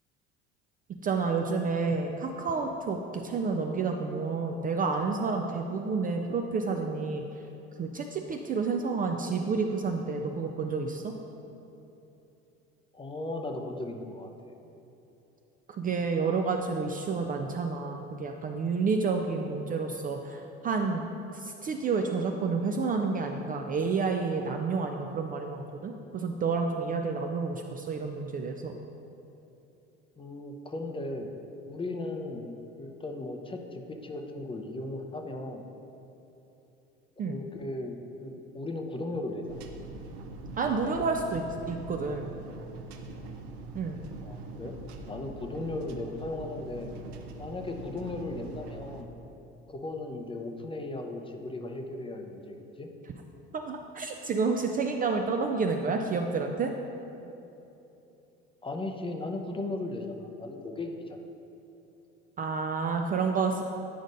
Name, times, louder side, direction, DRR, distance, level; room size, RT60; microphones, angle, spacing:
voice 1, 1.0-7.2 7.8-11.1 15.7-28.8 37.2-37.4 40.6-42.3 43.7-44.0 53.5-56.7 62.4-63.6, right 4 dB, 30° right, 3 dB, 0.4 m, -30 dB
voice 2, 12.9-14.3 30.2-31.4 31.7-35.7 37.3-39.6 42.5-42.6 44.2-44.8 45.1-46.9 47.4-49.1 49.7-52.9 58.6-61.2, left 2 dB, 15° left, 4 dB, 0.6 m, -37 dB
sound 1, 39.5-49.0, right 2 dB, 80° right, 0.6 m, -43 dB
9.2 x 5.0 x 2.6 m, 2.9 s
hypercardioid pair, 75°, 31 cm